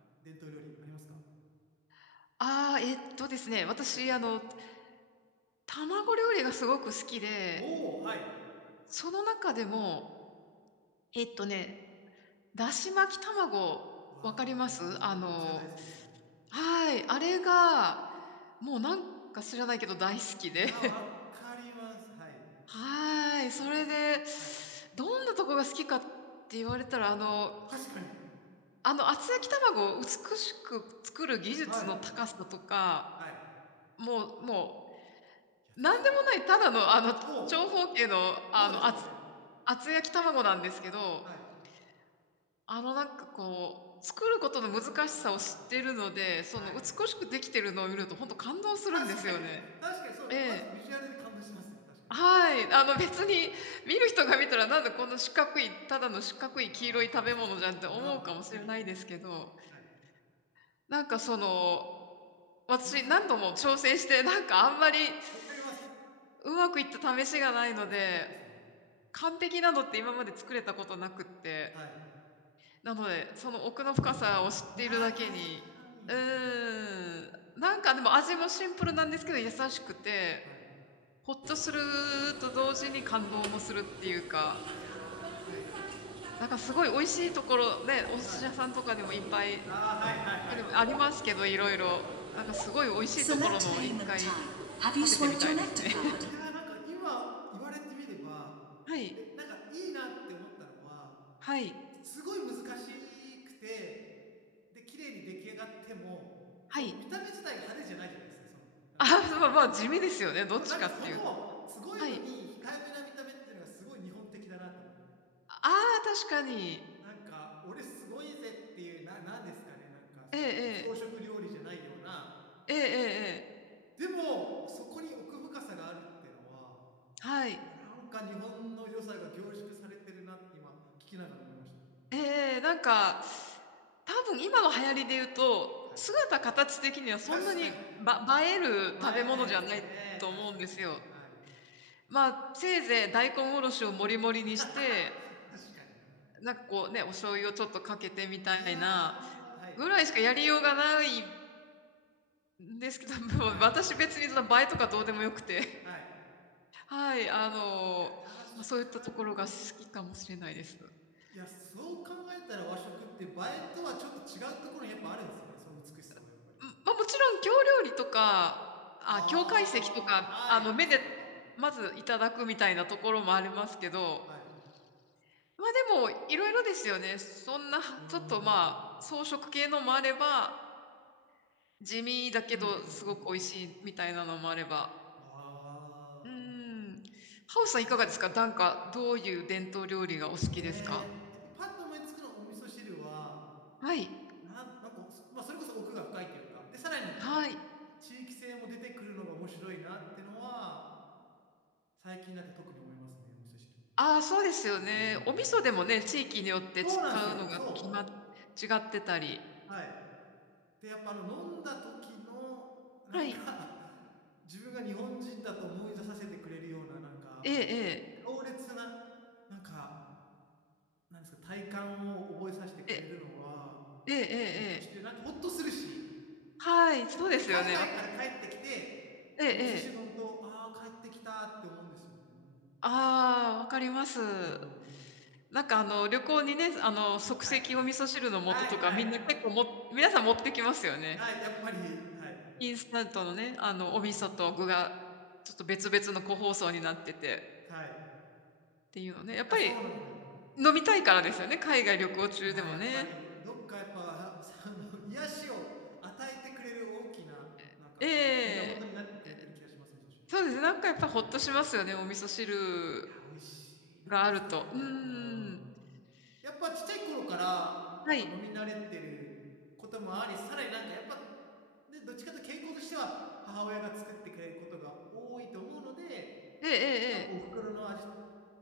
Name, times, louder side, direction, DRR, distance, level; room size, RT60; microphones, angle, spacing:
voice 1, 0.2-1.2 3.9-4.1 7.5-8.3 14.1-15.2 15.4-16.1 20.5-21.0 21.3-22.4 23.6-23.8 24.4-24.5 27.7-28.1 31.6-31.9 33.2-33.4 37.2-37.5 38.6-39.1 41.2-41.4 44.7-45.6 46.5-46.8 48.9-52.0 56.6-57.1 57.9-58.1 58.5-58.7 59.7-59.8 62.8-63.1 65.3-65.8 68.2-68.5 71.7-71.9 74.7-76.3 80.4-80.6 84.7-85.7 88.2-88.5 89.7-90.6 91.8-92.0 92.3-92.5 96.2-98.5 99.2-101.1 102.0-104.0 104.7-106.3 106.7-108.7 110.6-111.4 111.7-114.9 117.0-122.3 124.0-126.8 127.6-130.7 131.1-131.7 137.2-137.8 139.0-141.4 144.5-146.3 148.5-149.8 153.4-153.6 155.8-156.0 158.0-159.5 161.3-166.4 169.1-170.8 171.2-171.3 174.3-174.5 178.0-178.5 182.5-183.2 185.2-186.3 187.6-187.9 190.5-191.1 191.5-193.4 194.4-197.2 198.0-200.8 202.0-203.6 204.8-205.3 206.8-207.8 209.7-209.9 210.8-212.7 213.1-214.1 214.4-217.5 218.2-218.9 219.5-219.9 221.1-223.8 224.6-226.0 227.2-228.9 229.5-232.8 234.4-235.0 237.4-237.6 238.5-239.0 241.2-242.4 243.9-244.0 247.7-248.0 249.5-250.2 252.5-255.7 256.0-257.5 257.8-257.9 258.4-260.1 261.0-261.2 263.1-265.6 266.4-267.7 268.1-269.3 269.8-271.2 271.9-273.1 273.4-276.3 277.1-278.1, right 2 dB, 70° right, 2 dB, 1.3 m, -42 dB
voice 2, 2.4-4.8 5.7-7.6 8.9-10.0 11.1-11.7 12.5-13.8 14.2-15.6 16.5-18.0 18.6-19.0 19.3-20.9 22.7-26.0 26.5-27.5 28.8-30.8 31.2-33.0 34.0-34.7 35.8-37.2 37.5-38.9 39.7-41.2 42.7-43.7 44.0-49.6 50.3-50.6 52.1-59.5 60.9-61.8 62.7-65.4 66.4-68.3 69.1-71.1 71.4-71.7 72.8-75.6 76.1-77.3 77.6-80.4 81.5-84.6 86.4-89.6 90.5-92.0 92.4-94.4 95.0-96.1 98.9-99.1 101.4-101.7 106.7-106.9 109.0-110.6 111.0-111.1 112.0-112.2 115.5-116.8 120.3-120.8 122.7-123.4 127.2-127.6 132.1-133.6 134.1-135.7 136.0-137.7 138.0-139.8 140.2-141.0 141.8-145.1 146.4-149.1 149.8-151.3 152.6-155.7 156.7-158.9 159.2-160.7 166.6-168.6 169.0-169.7 170.1-171.0 171.6-174.2 175.6-178.7 179.0-180.5 181.8-184.9 186.2-187.0 187.3-191.0 193.8-194.1 197.2-197.5 204.0-206.8 207.1-208.0 208.6-209.4 213.1-213.4 217.4-218.0 222.9-223.0 224.1-224.8 226.6-227.8 229.4-229.8 232.8-234.6 235.0-235.1 235.5-238.5 238.8-241.2 242.6-244.9 245.5-247.4 249.0-249.7 250.6-253.1 258.0-258.7 260.3-263.0 264.1-265.6 268.1-268.3 276.6-277.3, left 6 dB, 60° left, 14 dB, 0.4 m, -31 dB
sound 1, 81.4-96.3, right 4 dB, 25° right, 0.4 m, -38 dB
15.5 x 7.8 x 4.0 m, 2.1 s
head